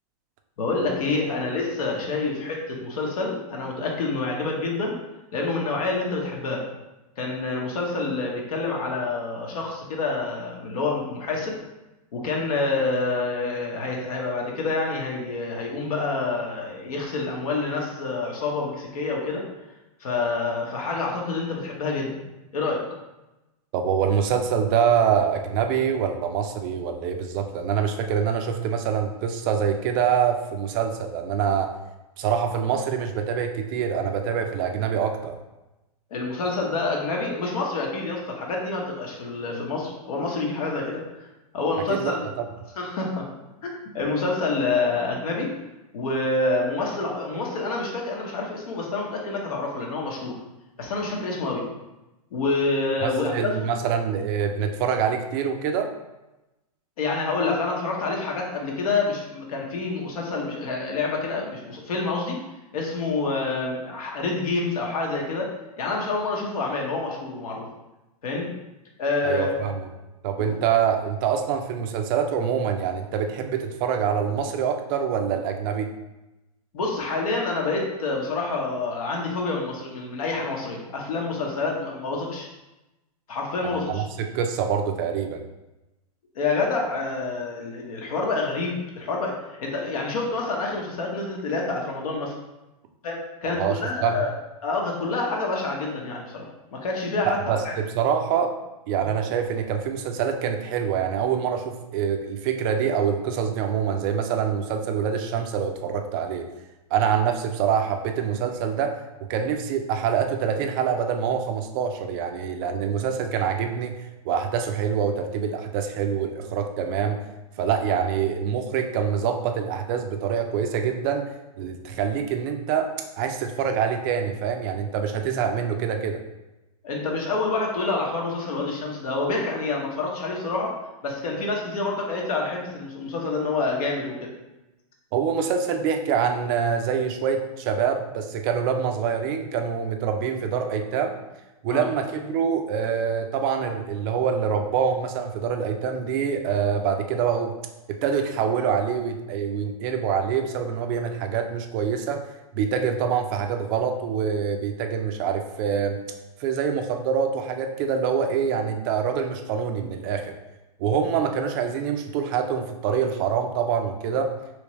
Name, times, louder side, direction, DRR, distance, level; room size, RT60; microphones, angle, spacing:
voice 1, 0.6-5.0 5.3-6.6 7.2-11.6 12.1-19.4 20.0-22.2 22.5-22.8 36.1-41.0 41.5-42.3 42.8-43.3 43.6-45.5 45.9-50.4 50.8-51.7 52.3-53.7 57.0-62.4 62.7-65.5 65.8-67.6 68.2-68.5 69.0-69.7 70.4-70.6 76.7-82.5 83.3-84.1 86.3-92.3 93.0-94.3 94.6-97.7 126.8-130.7 131.0-134.3 141.7-141.9, left 3 dB, 70° left, -1 dB, 1.0 m, -27 dB
voice 2, 23.7-31.8 32.2-35.4 41.9-42.4 53.0-55.9 69.2-69.7 70.2-75.9 83.6-85.5 93.4-94.2 97.2-98.5 98.9-106.5 106.9-109.0 109.3-114.0 114.2-117.2 117.6-126.2 135.1-141.1 141.6-147.5 147.9-152.2 152.5-156.0 156.4-160.4 160.8-164.3, right 7 dB, 35° right, 5 dB, 0.4 m, -25 dB
3.3 x 3.0 x 3.1 m, 0.99 s
hypercardioid pair, 140°, 20 cm